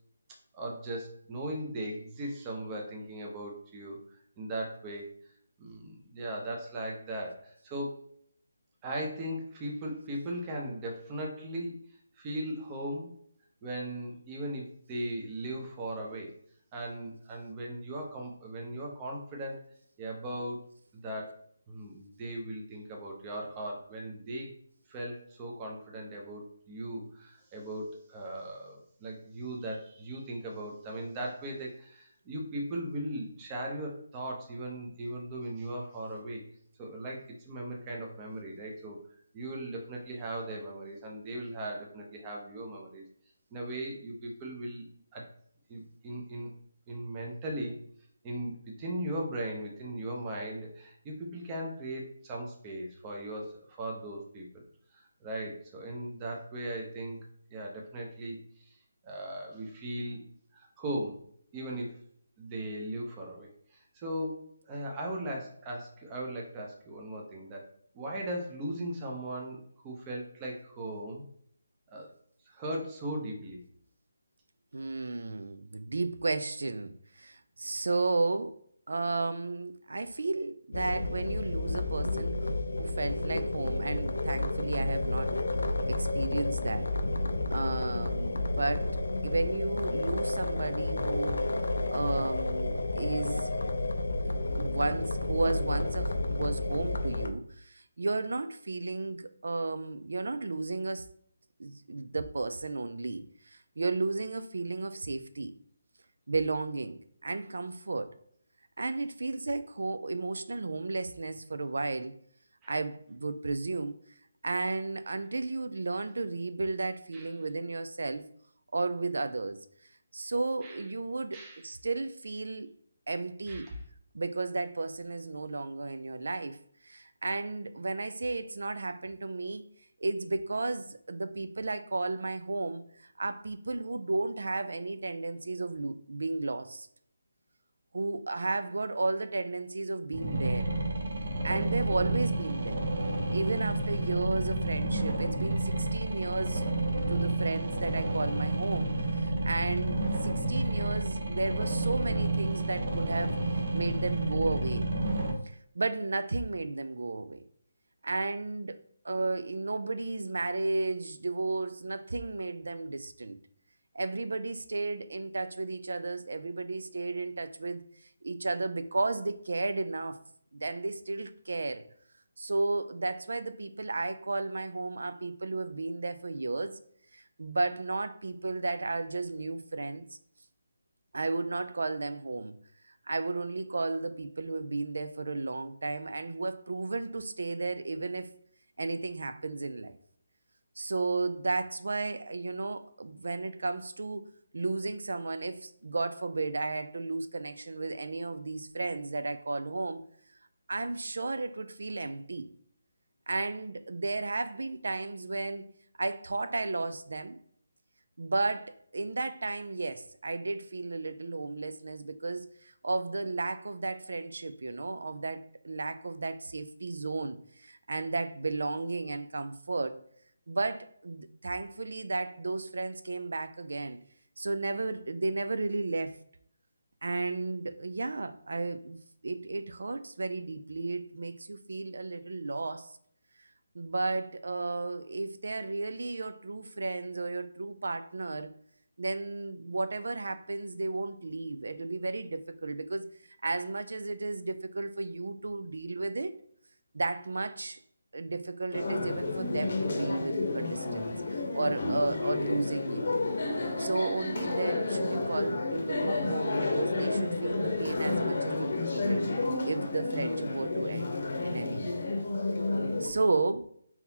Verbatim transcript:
or just knowing they exist somewhere thinking about you in that way. Mm, yeah, that's like that. So I think people people can definitely feel home when, even if they live far away, and and when you are com- when you are confident about that, mm, they will think about you, or, or when they felt so confident about you, about uh, like you, that you think about them in that way, that you people will share your thoughts, even even though when you are far away. So like it's a memory, kind of memory, right? So you will definitely have their memories, and they will have definitely have your memories. In a way, you people will at, in in in mentally, in within your brain, within your mind, you people can create some space for yours, for those people, right? So in that way, I think, yeah, definitely, uh, we feel home even if they live far away. So uh, i would ask, ask I would like to ask you one more thing, that why does losing someone who felt like home uh, hurt so deeply? Hmm, deep question. So, um, I feel that when you lose a person who felt like home, and thankfully I have not experienced that, uh, but when you lose somebody who um, is once who was once a, was home to you, you're not feeling um, you're not losing us the person only. You're losing a feeling of safety, belonging, and comfort. And it feels like ho- emotional homelessness for a while, I would presume. And until you learn to rebuild that feeling within yourself or with others. So you would still feel empty because that person is no longer in your life. And when I say it's not happened to me, it's because the people I call my home are people who don't have any tendencies of lo- being lost, who have got all the tendencies of being there, and they've always been there. Even after years of friendship, it's been sixteen years to the friends that I call my home. And sixteen years, there were so many things that could have made them go away, but nothing made them go away. And uh, in nobody's marriage, divorce, nothing made them distant. Everybody stayed in touch with each others, everybody stayed in touch with each other because they cared enough, and they still care. So that's why the people I call my home are people who have been there for years, but not people that are just new friends. I would not call them home. I would only call the people who have been there for a long time and who have proven to stay there even if anything happens in life. So that's why, you know, when it comes to losing someone, if God forbid I had to lose connection with any of these friends that I call home, I'm sure it would feel empty. And there have been times when I thought I lost them, but in that time, yes, I did feel a little homelessness because of the lack of that friendship, you know, of that lack of that safety zone and that belonging and comfort. But th- thankfully that those friends came back again. So never they never really left. And yeah, I it, it hurts very deeply. It makes you feel a little lost, but uh, if they're really your true friends or your true partner, then whatever happens, they won't leave. It'll be very difficult because, as much as it is difficult for you to deal with it, that much difficult it is even for them to deal with a distance or uh, or losing you. So only them should call people home because they should feel the pain as much as you feel if the friendship were to end in any way. So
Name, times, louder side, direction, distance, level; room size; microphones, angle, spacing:
voice 1, 0.5-5.1 5.6-8.0 8.8-11.8 12.2-13.1 13.6-16.4 16.7-19.6 20.0-20.6 20.9-21.4 21.7-24.5 24.9-36.4 36.8-39.0 39.3-43.0 43.5-44.9 45.1-45.3 45.7-46.5 46.9-47.8 48.2-54.6 54.9-57.2 57.5-58.8 59.0-60.2 60.5-61.2 61.5-62.0 62.4-67.7 67.9-69.6 69.8-71.3 71.9-72.1 72.5-73.6 112.6-112.7 117.1-117.3 120.6-120.8 121.3-121.6 123.5-123.8, right 1 dB, 15° right, 0.6 m, -38 dB
voice 2, 74.7-78.6 78.9-85.4 85.9-86.9 87.5-88.9 89.2-91.4 91.9-93.5 94.2-101.1 101.6-105.5 106.3-108.1 108.8-112.2 112.7-114.0 114.4-118.2 118.7-119.6 120.1-122.7 123.1-123.7 124.1-129.7 130.0-136.9 137.9-140.7 141.4-142.8 143.3-146.6 147.1-153.4 153.7-154.9 155.5-157.4 158.0-163.4 163.9-167.8 168.2-170.2 170.5-171.8 172.4-176.8 177.1-180.1 181.1-182.5 183.1-188.3 188.8-190.0 190.8-194.2 194.5-200.0 200.7-202.5 203.3-205.7 206.0-207.4 208.2-220.0 220.5-224.0 224.4-226.2 227.0-232.9 233.7-238.5 239.0-243.1 243.4-246.3 246.9-247.8 248.1-253.1 253.8-259.2 259.6-261.2 261.4-262.0 263.0-263.7, right 3 dB, 75° right, 0.3 m, -33 dB
sound 1, 80.7-97.3, left 2 dB, 90° left, 0.4 m, -31 dB
sound 2, 140.1-155.3, right 2 dB, 50° right, 0.8 m, -30 dB
sound 3, 248.7-263.1, left 2 dB, 55° left, 0.7 m, -31 dB
3.8 x 2.8 x 2.8 m
hypercardioid pair, 170°, 0 cm